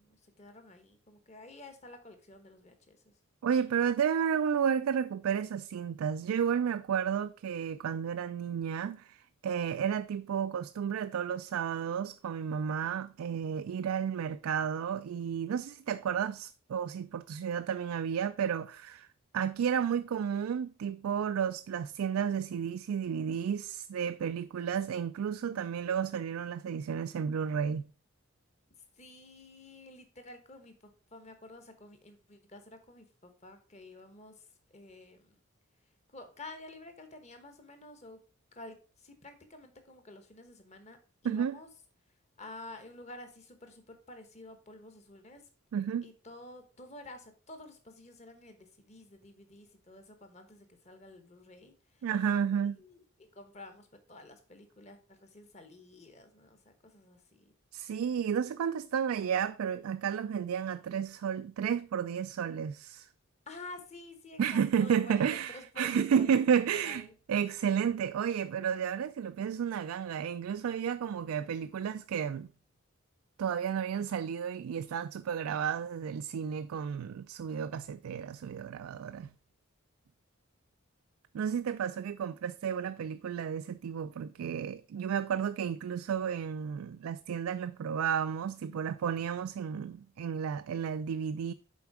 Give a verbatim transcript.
se quedaron ahí. Como que ahí está la colección de los V H S. Oye, pero debe haber algún lugar que recupere esas cintas. Yo igual me acuerdo que cuando era niña eh, era tipo costumbre de todos los sábados con mi mamá eh, ir al mercado y no sé si te acuerdas o si por tu ciudad también había, pero aquí era muy común tipo los, las tiendas de C Ds y D V Ds de películas e incluso también luego salieron las ediciones en Blu-ray. Sí, literal con mi papá, me acuerdo, o sea, con mi- en mi casa era con mi papá que íbamos, eh, co- cada día libre que él tenía más o menos, o cal- sí, prácticamente como que los fines de semana Ujú, íbamos a un lugar así súper, súper parecido a Polvos Azules ujú. y todo, todo era, o sea, todos los pasillos eran eh, de C Ds, de D V Ds y todo eso cuando antes de que salga el Blu-ray Ajá, ajá. y, y comprábamos pues todas las películas recién salidas, ¿no? O sea, cosas así. Sí, no sé cuánto están allá, pero acá los vendían a tres sol, tres por diez soles. Ah, sí, sí, exacto, igual, tres por diez soles, literal. Excelente. Oye, pero de ahora si lo piensas es una ganga. E incluso había como que películas que todavía no habían salido y, y estaban súper grabadas desde el cine con su videocasetera, su videograbadora. No sé si te pasó que compraste una película de ese tipo, porque yo me acuerdo que incluso en las tiendas los probábamos, tipo las poníamos en, en la, en la D V D.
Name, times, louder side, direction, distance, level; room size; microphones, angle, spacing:
voice 1, 0.0-3.1 25.2-25.7 29.0-34.4 34.7-35.4 36.1-38.2 38.5-41.7 42.4-45.5 46.0-52.1 52.8-53.0 53.3-57.5 63.5-65.2 65.5-67.1 88.6-89.0, left 2 dB, 30° left, 1.1 m, -50 dB
voice 2, 3.4-19.1 19.3-27.8 41.2-41.6 45.7-46.1 52.0-52.8 57.7-63.1 64.4-72.5 73.4-79.3 81.3-91.5, right 7 dB, 85° right, 0.3 m, -32 dB
7.0 x 4.5 x 4.7 m
head